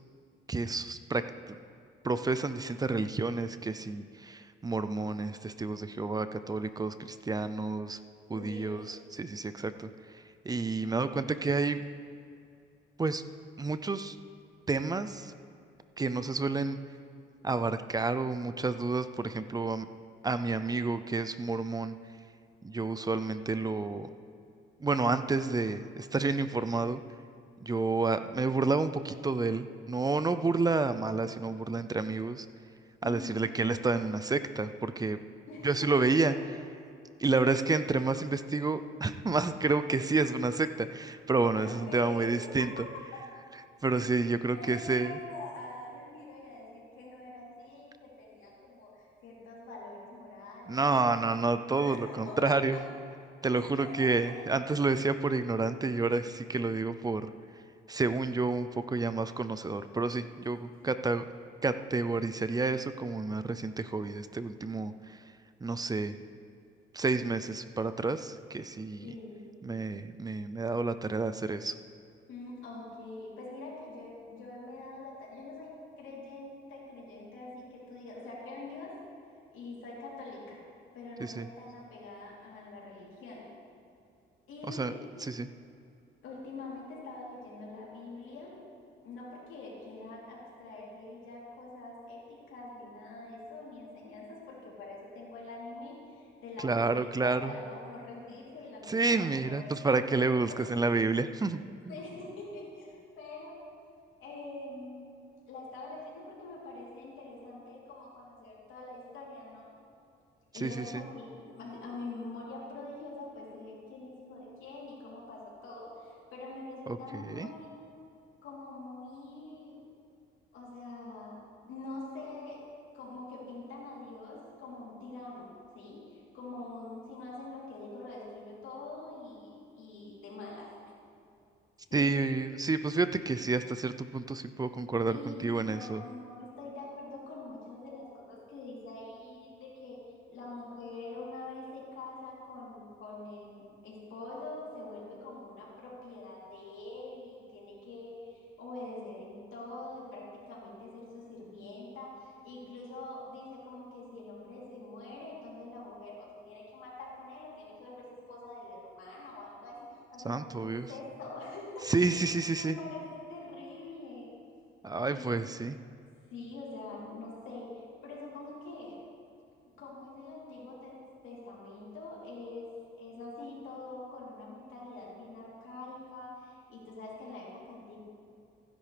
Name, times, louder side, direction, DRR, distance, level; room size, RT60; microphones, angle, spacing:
voice 1, 0.5-1.6 2.0-8.0 8.3-11.8 13.0-13.2 13.6-14.2 14.7-15.3 16.0-16.8 17.4-19.9 20.2-22.0 22.6-24.1 24.8-27.0 27.6-32.5 33.0-35.2 35.6-36.3 37.2-42.7 43.8-45.2 50.7-52.8 53.4-57.3 57.9-61.2 61.6-65.2 65.6-66.2 66.9-69.1 69.6-71.7 81.2-81.5 84.7-84.9 85.2-85.5 96.6-97.5 98.9-101.9 110.5-111.0 116.9-117.5 131.9-136.0 160.2-160.9 161.9-162.8 164.8-165.8, right 3 dB, 20° right, 12 dB, 0.4 m, -30 dB
voice 2, 8.3-8.8 10.8-11.2 33.0-33.5 35.5-35.9 41.5-43.2 44.5-51.2 51.8-52.8 53.5-54.3 60.8-60.9 69.0-69.4 72.3-79.0 79.5-80.6 80.9-83.5 84.5-84.9 86.2-88.6 89.0-99.8 100.5-100.8 101.9-103.6 104.2-105.2 105.5-109.8 110.5-117.7 118.4-119.8 120.5-121.4 121.7-122.6 122.9-130.7 131.9-132.2 135.1-140.0 140.3-162.0 162.6-164.3 165.0-165.4 166.3-169.0 169.8-172.7 173.0-178.0, left 2 dB, 80° left, -5 dB, 3.3 m, -45 dB
15.0 x 10.5 x 3.3 m, 2.5 s
cardioid pair, 90°, 20 cm